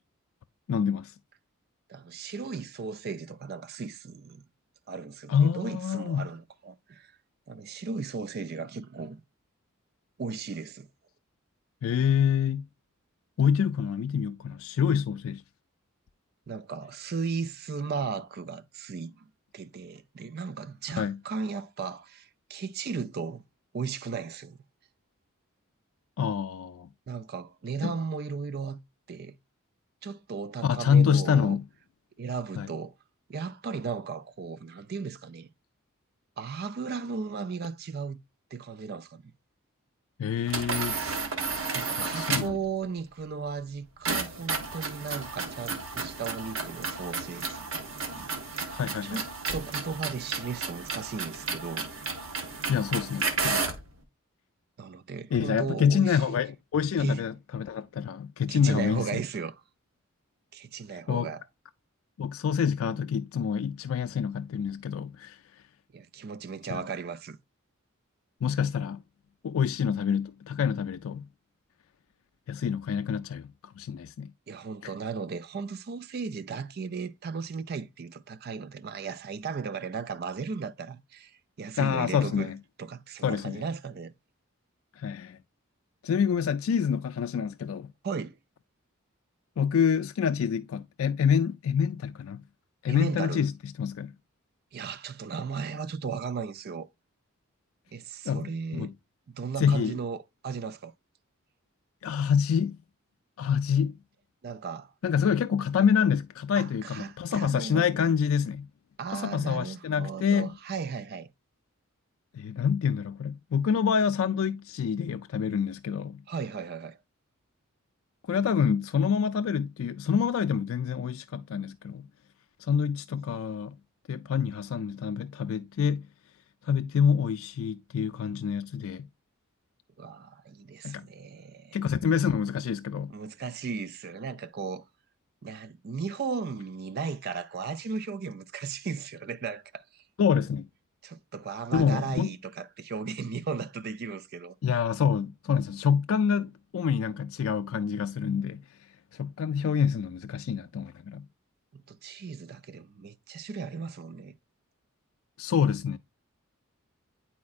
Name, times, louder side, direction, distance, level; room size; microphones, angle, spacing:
voice 1, 0.7-1.1 5.3-6.3 11.8-12.7 13.4-15.4 21.0-21.2 26.2-26.9 27.8-27.9 30.6-31.6 32.6-32.7 40.2-41.0 42.0-42.6 48.7-49.2 52.7-53.7 55.3-59.2 61.1-61.3 62.2-65.4 66.7-66.8 68.4-69.0 69.4-71.3 72.5-74.3 74.8-74.9 81.8-82.6 83.2-83.6 85.0-85.4 86.0-87.9 89.6-92.4 92.8-94.1 98.3-98.9 99.6-100.0 102.0-102.8 103.4-104.0 105.0-108.7 109.1-110.5 112.3-116.2 118.3-122.1 122.6-123.7 124.1-126.1 126.6-129.1 130.8-131.0 131.7-133.1 140.2-140.7 141.7-142.3 144.6-148.6 149.1-151.3 155.4-156.0, left 7 dB, 75° left, 0.3 m, -27 dB
voice 2, 1.9-4.4 4.9-7.1 7.5-9.2 10.2-10.9 16.5-23.4 23.7-24.6 27.1-28.8 29.1-29.3 30.0-31.6 32.2-32.9 33.3-35.5 36.4-38.2 38.5-39.3 41.7-47.7 48.1-49.3 49.5-51.9 54.8-56.4 57.0-57.2 58.5-59.6 60.5-61.4 65.9-67.4 74.5-82.5 82.8-84.1 88.0-88.4 92.9-93.4 94.7-96.9 97.9-98.9 99.3-100.9 104.4-104.9 106.6-107.9 109.0-111.3 116.3-117.0 130.0-131.8 133.1-134.8 135.4-139.8 141.0-144.6 151.7-154.3, right 5 dB, 45° right, 0.4 m, -36 dB
sound 1, 40.5-42.6 44.0-53.8, right 4 dB, 70° right, 1.3 m, -32 dB
9.6 x 4.2 x 2.4 m
head